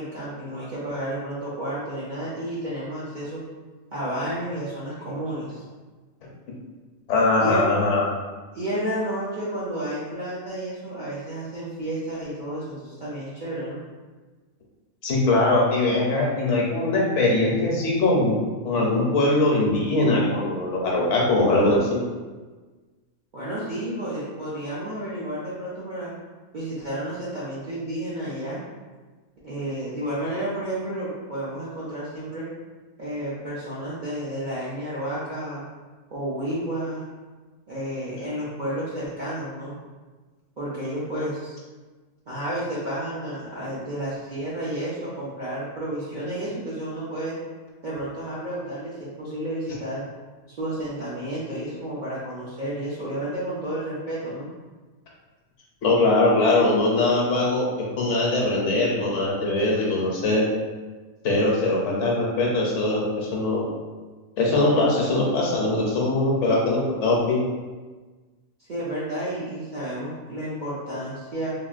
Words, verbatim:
el camping, no hay que pagar de pronto cuartos ni nada y tenemos acceso a baños y a zonas comunes. Y en, Ajá, ajá. y en la noche cuando hay plata y eso, a veces hacen fiestas y todo eso, entonces también es chévere, ¿no? Sí, claro, y ven acá, y no hay como una experiencia así con, con algún pueblo indígena, con los araucacos o algo de eso. Bueno, sí, pod- podríamos averiguar de pronto para visitar un asentamiento indígena allá. Eh, de igual manera, por ejemplo, podemos encontrar siempre eh, personas de, de la etnia Arhuaca o Wiwa eh, en los pueblos cercanos, ¿no? Porque ellos pues, ajá, a veces bajan a- a- de la sierra y eso, a comprar provisiones y eso, entonces uno puede de pronto ajá, preguntarle si es posible visitar su asentamiento y eso como para conocer y eso, obviamente con todo el respeto, ¿no? No, claro, claro, uno nada más va con, es con ganas de aprender, con ganas de ver, de conocer, cero, cero, falta de respeto, eso, eso no, eso no pasa, eso no pasa, nosotros somos unos pelados que nos portamos bien. Sí, es verdad y, y sabemos la importancia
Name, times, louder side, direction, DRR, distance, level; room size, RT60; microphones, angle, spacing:
voice 1, 0.0-3.4 3.9-5.6 7.4-7.7 8.5-13.8 23.3-26.1 26.5-28.6 29.4-32.5 33.0-35.6 36.1-37.0 37.7-39.7 40.6-41.6 42.3-47.3 47.8-50.1 50.5-54.5 68.6-71.5, right 1 dB, 55° right, -9 dB, 0.5 m, -31 dB
voice 2, 7.1-8.0 15.0-22.0 55.8-57.7 58.0-60.4 61.2-63.7 64.4-67.4, left 2 dB, 65° left, -3 dB, 0.9 m, -21 dB
3.4 x 2.2 x 2.4 m, 1.3 s
omnidirectional pair, 1.4 m